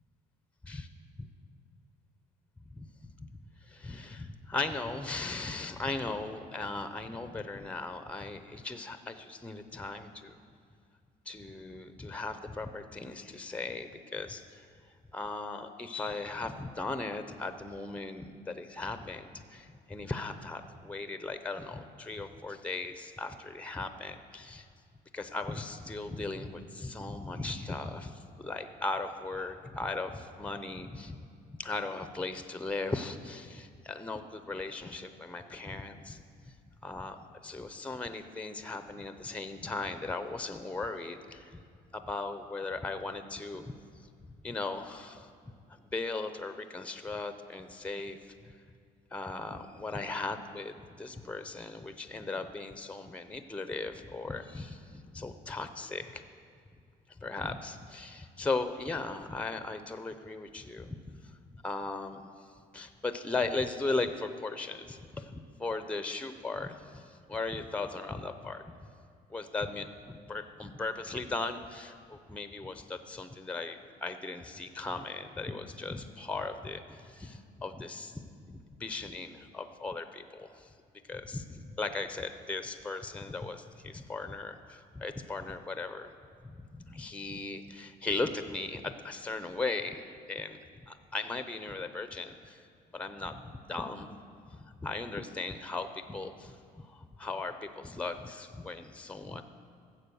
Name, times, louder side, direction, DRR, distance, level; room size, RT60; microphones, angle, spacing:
voice 1, 3.6-10.4 11.3-14.7 15.1-24.7 25.1-31.2 31.5-36.5 36.8-41.6 41.9-43.6 44.4-45.3 45.7-48.3 49.1-56.2 57.1-61.0 61.2-62.3 62.7-68.6 69.3-80.7 81.1-86.1 86.4-90.6 90.9-92.7 92.9-94.2 94.5-99.4, left 3 dB, 5° left, 9 dB, 0.6 m, -38 dB
15.0 x 7.5 x 6.9 m, 2.2 s
cardioid pair, 110°, 17 cm